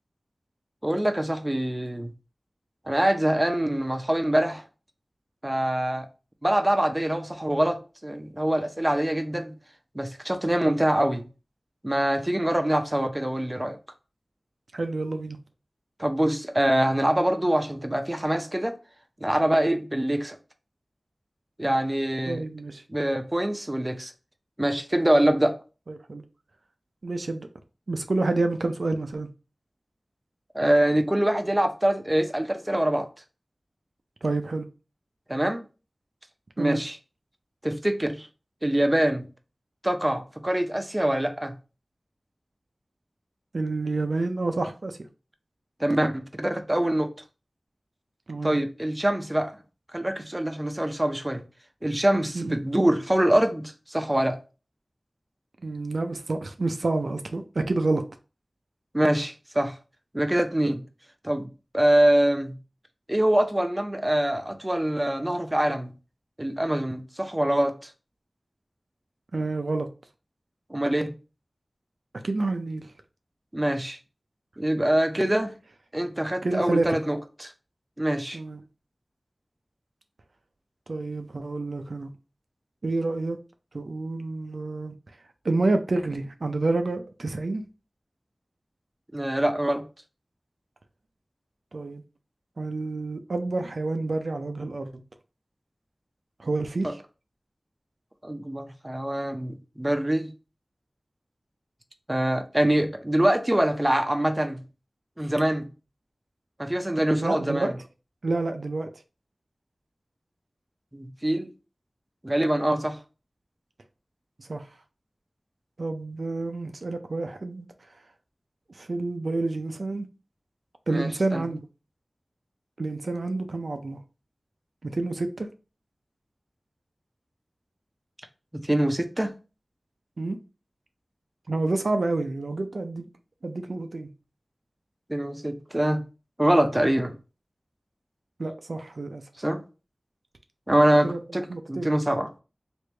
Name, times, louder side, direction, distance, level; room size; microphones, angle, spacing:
voice 1, 0.8-2.1 2.9-4.6 5.4-6.1 6.4-9.6 9.9-11.2 11.8-13.8 16.0-18.7 19.2-20.4 21.6-22.4 22.9-24.1 24.6-25.6 30.5-33.1 35.3-35.7 36.6-37.0 37.6-38.3 38.6-39.3 39.8-41.5 45.8-47.1 48.4-49.6 49.9-51.4 51.8-54.4 58.9-59.8 60.1-60.8 61.2-61.5 61.7-62.5 63.1-65.9 66.4-67.8 70.7-71.1 73.5-74.0 74.6-75.5 75.9-77.5 78.0-78.4 89.1-89.8 96.8-96.9 98.2-100.3 102.1-104.6 105.2-105.7 106.6-107.7 110.9-111.5 112.2-113.0 120.9-121.5 128.5-129.3 135.1-136.1 136.4-137.1 139.4-139.6 140.7-142.3, right 1 dB, 20° right, 0.5 m, -24 dB
voice 2, 14.7-15.4 22.3-22.8 25.9-26.2 27.0-27.5 27.9-29.3 34.2-34.7 36.6-36.8 43.5-45.0 48.3-48.6 52.3-52.6 55.6-58.0 69.3-69.9 72.2-72.9 76.4-77.0 78.3-78.6 80.9-82.1 82.8-83.4 83.7-84.9 85.4-87.6 91.7-92.0 92.6-94.9 96.4-97.0 107.2-107.7 108.2-108.9 114.4-114.6 115.8-117.7 118.8-120.1 120.9-121.6 122.8-124.0 124.8-125.5 130.2-130.4 131.5-133.0 133.4-134.1 138.4-139.2 141.0-141.2 141.5-142.0, right 2 dB, 80° right, 0.4 m, -28 dB
3.1 x 2.5 x 3.2 m
wide cardioid pair, 55°, 0 cm